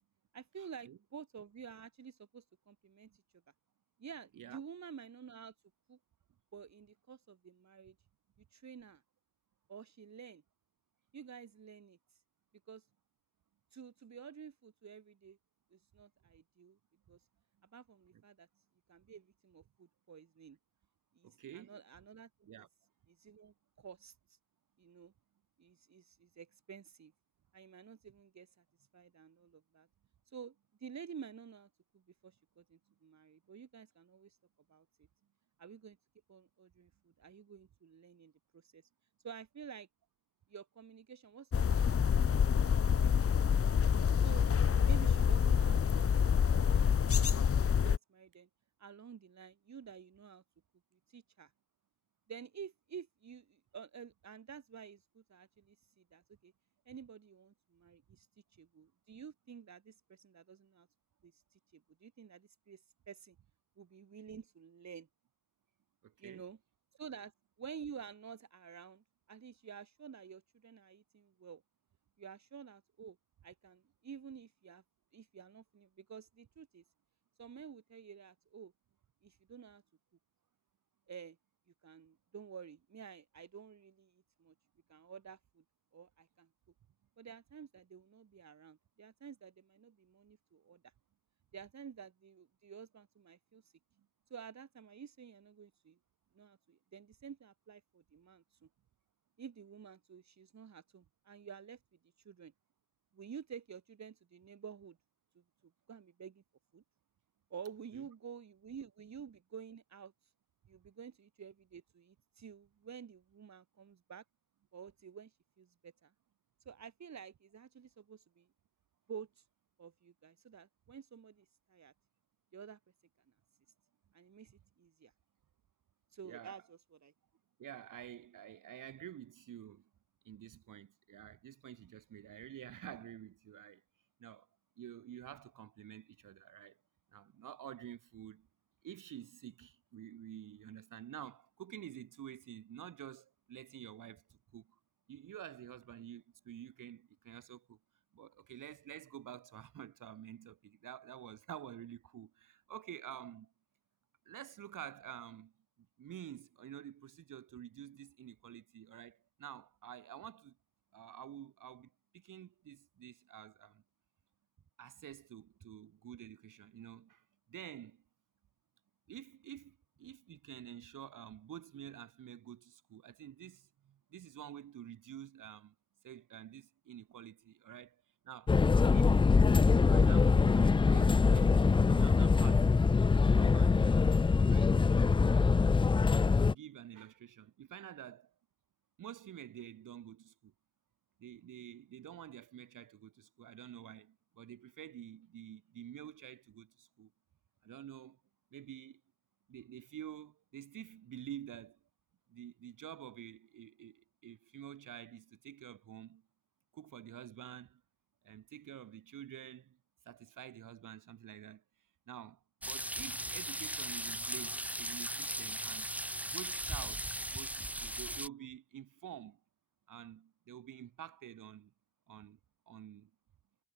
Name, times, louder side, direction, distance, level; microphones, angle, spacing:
voice 1, 0.3-3.2 4.0-5.5 5.9-6.0 6.5-8.0 8.5-9.0 9.7-10.4 11.1-12.2 12.7-12.9 13.7-15.4 15.7-16.8 17.1-17.3 17.7-18.5 18.9-20.6 21.2-22.7 23.1-24.4 24.8-25.1 25.6-27.1 27.5-28.5 28.9-29.9 30.3-30.5 30.8-31.7 31.9-34.4 34.7-34.9 35.6-36.0 36.3-38.8 39.2-39.9 40.5-41.9 42.2-43.7 44.2-44.5 44.9-47.5 47.8-48.5 48.8-50.4 51.1-51.5 52.3-56.5 56.9-60.9 61.2-63.4 63.8-65.1 66.2-66.6 67.0-67.3 67.6-71.6 72.2-73.2 73.4-74.8 75.1-76.8 77.4-78.7 79.2-79.8 81.1-81.4 81.8-84.5 84.9-85.6 85.9-86.5 87.2-90.9 91.5-93.7 94.3-96.0 96.3-98.6 99.4-101.8 102.2-102.5 103.1-105.0 105.9-106.4 106.7-106.8 107.5-110.3 110.7-114.2 114.7-116.1 116.7-118.5 119.1-119.4 119.8-121.9 122.5-122.8 124.1-125.1 126.1-127.1, right 7 dB, 60° right, 4.3 m, -51 dB
voice 2, 21.2-21.8 22.5-22.7 44.7-44.8 58.1-58.2 66.0-66.4 107.9-108.0 126.2-126.6 127.6-129.9 130.2-133.8 134.2-134.5 134.8-136.8 137.1-138.5 138.8-144.8 145.1-147.8 148.1-153.5 154.3-155.5 156.0-160.6 160.9-163.8 164.8-168.0 169.1-175.7 176.0-178.6 178.9-179.2 179.9-182.7 183.3-184.0 184.4-185.5 186.1-188.3 189.0-190.5 191.2-197.1 197.6-198.2 198.5-199.0 199.5-201.8 202.3-206.2 206.7-207.8 208.2-209.8 210.0-211.6 212.1-215.9 216.3-219.4 219.9-221.7 222.1-222.4 222.7-223.1, right 11 dB, 75° right, 6.5 m, -49 dB
sound 1, 41.5-48.0, left 7 dB, 45° left, 1.2 m, -27 dB
Subway Platform Noise with Passing Train, 178.5-186.5, left 4 dB, 15° left, 0.4 m, -24 dB
sound 2, 212.6-218.3, right 1 dB, 5° right, 1.5 m, -38 dB
supercardioid pair, 50°, 31 cm